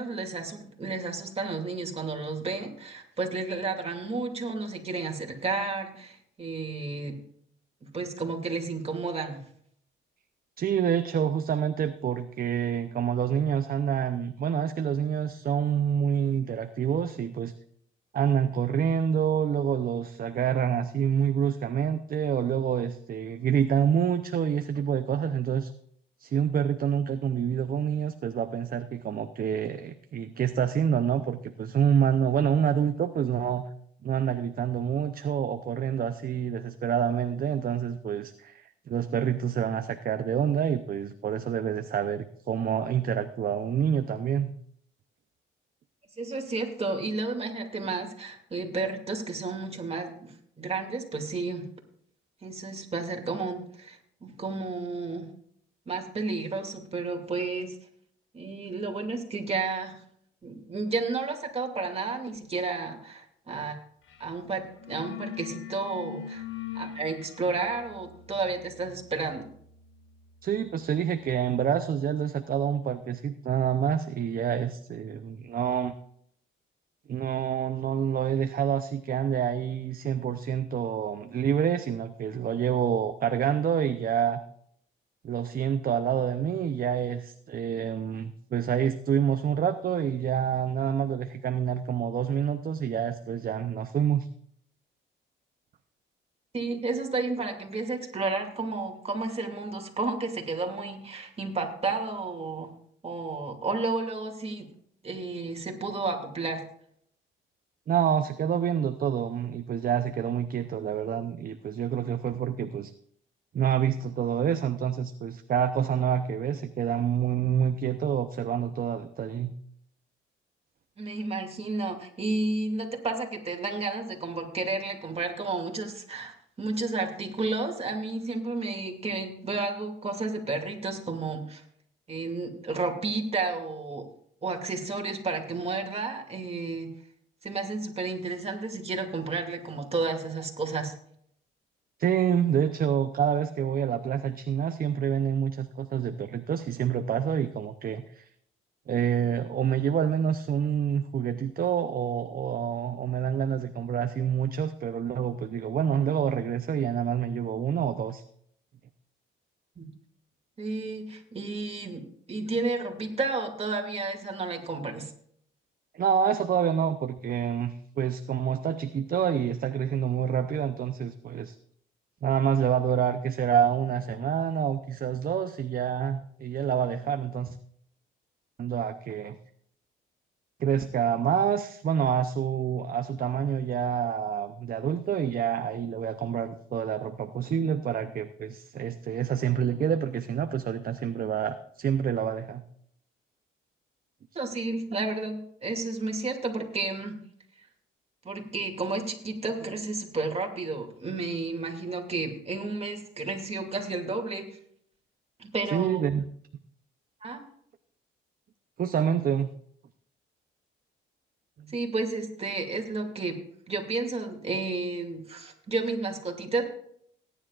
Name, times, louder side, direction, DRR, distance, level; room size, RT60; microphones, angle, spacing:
voice 1, 0.0-7.2 7.9-9.4 46.2-51.7 52.4-55.3 55.9-57.8 58.3-59.9 60.4-63.8 64.2-66.5 66.7-69.4 96.5-102.7 103.0-104.7 105.0-106.6 121.0-131.6 132.1-134.1 134.4-136.9 137.4-140.9 159.8-159.9 160.6-162.0 162.3-165.1 194.3-197.2 198.2-204.5 205.4-206.0 207.2-207.4 211.7-213.4 213.7-216.6, right 3 dB, 30° right, 2 dB, 2.5 m, -32 dB
voice 2, 10.6-17.5 18.1-25.7 26.2-33.7 34.0-44.5 70.4-75.9 77.1-84.4 85.2-94.3 107.9-112.9 113.5-119.5 142.0-148.3 148.9-158.2 165.9-171.5 172.2-177.6 178.6-179.4 180.6-192.6 205.7-206.2 208.8-209.5 211.6-211.7, right 8 dB, 50° right, 10 dB, 0.7 m, -27 dB
sound 1, 64.1-64.3 64.6-71.2, left 11 dB, 75° left, 1.4 m, -43 dB
18.5 x 10.0 x 2.4 m, 0.66 s
cardioid pair, 90°, 20 cm